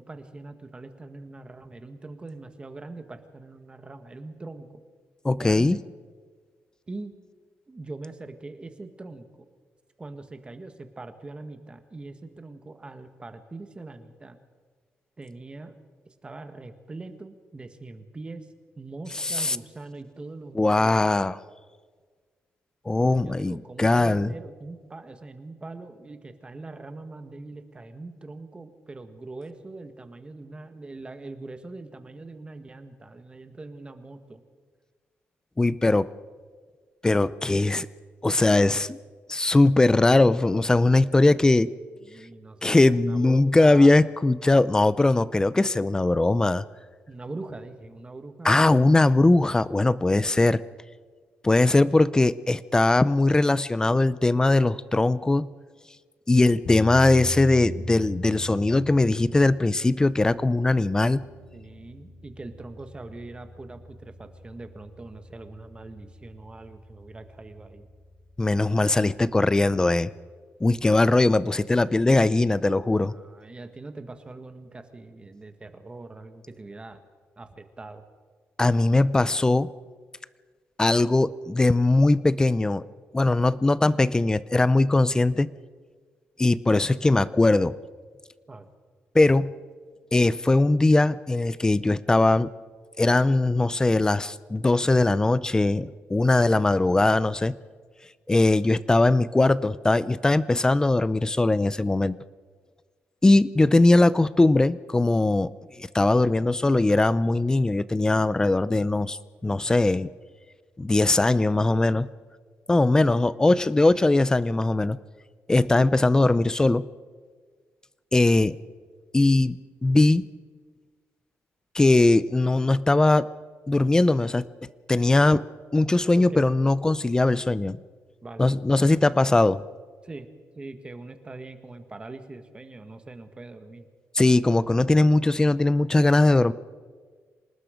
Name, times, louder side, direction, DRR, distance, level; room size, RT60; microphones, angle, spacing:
voice 1, 0.0-4.8 5.4-5.8 6.9-7.1 7.7-9.3 10.0-14.4 15.2-15.8 16.2-18.5 18.8-20.9 23.0-23.1 23.4-34.4 42.0-44.0 47.1-49.0 61.5-67.9 72.9-77.0 77.4-78.0 88.5-88.7 126.2-126.5 128.2-128.5 130.0-130.3 130.5-133.9, right 3 dB, 20° right, 8 dB, 1.6 m, -42 dB
voice 2, 5.2-5.8 19.2-19.6 20.6-21.4 22.9-24.3 35.6-36.1 37.0-37.9 38.2-39.0 39.3-41.7 42.6-46.6 48.4-50.6 51.4-55.5 56.3-61.2 68.4-70.1 70.6-73.1 78.6-79.7 80.8-82.8 83.1-85.5 86.4-87.7 89.1-89.5 90.1-92.5 93.0-97.5 98.3-102.2 103.2-105.5 105.8-110.1 110.8-112.1 112.7-115.0 115.5-116.9 118.1-118.6 119.1-120.2 121.7-123.3 123.7-124.4 124.9-125.4 125.7-127.8 128.4-129.6 134.1-136.5, left 2 dB, 15° left, 17 dB, 0.6 m, -20 dB
sound 1, 56.6-69.2, left 1 dB, 50° left, 5.4 m, -41 dB
26.5 x 19.5 x 5.1 m, 1.5 s
cardioid pair, 135°, 5 cm